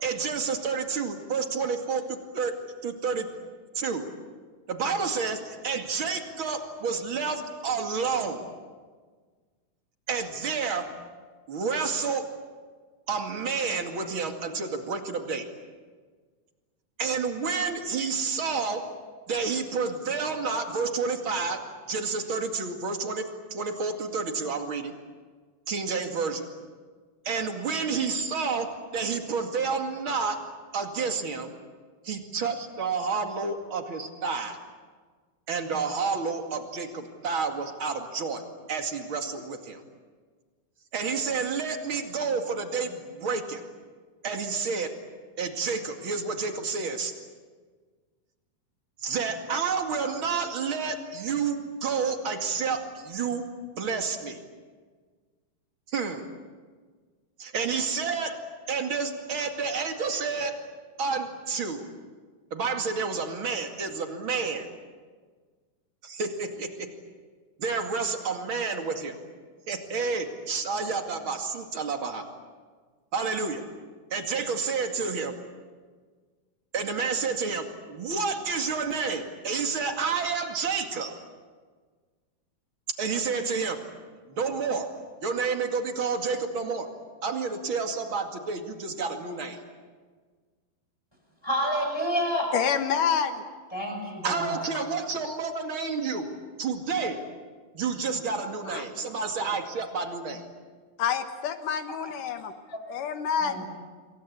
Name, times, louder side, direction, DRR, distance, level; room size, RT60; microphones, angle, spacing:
voice 1, 0.0-3.3 3.7-4.1 4.7-8.4 10.1-10.9 11.5-12.3 13.1-15.5 17.0-18.8 19.3-21.6 21.9-24.9 25.7-26.5 27.2-30.4 30.7-31.5 32.0-34.6 35.5-38.4 38.7-39.8 40.9-43.6 44.2-44.9 45.4-47.1 49.0-53.5 53.8-54.4 55.9-56.3 57.4-60.6 61.0-61.9 62.5-64.7 66.0-66.9 67.6-69.2 69.7-72.2 73.1-73.6 74.1-75.3 76.7-81.1 83.0-83.8 84.3-84.9 85.2-86.9 87.2-89.6 94.2-96.3 96.6-97.2 97.7-100.5, right 5 dB, 40° right, 5 dB, 2.6 m, -30 dB
voice 2, 91.4-92.6 93.7-94.7 103.4-103.7, equal, 5° left, 1 dB, 6.5 m, -29 dB
voice 3, 92.5-93.4 98.7-98.9 99.4-99.5 101.0-102.4 102.9-103.6, left 7 dB, 65° left, 8 dB, 2.8 m, -27 dB
27.5 x 23.5 x 8.4 m, 1.5 s
omnidirectional pair, 4.2 m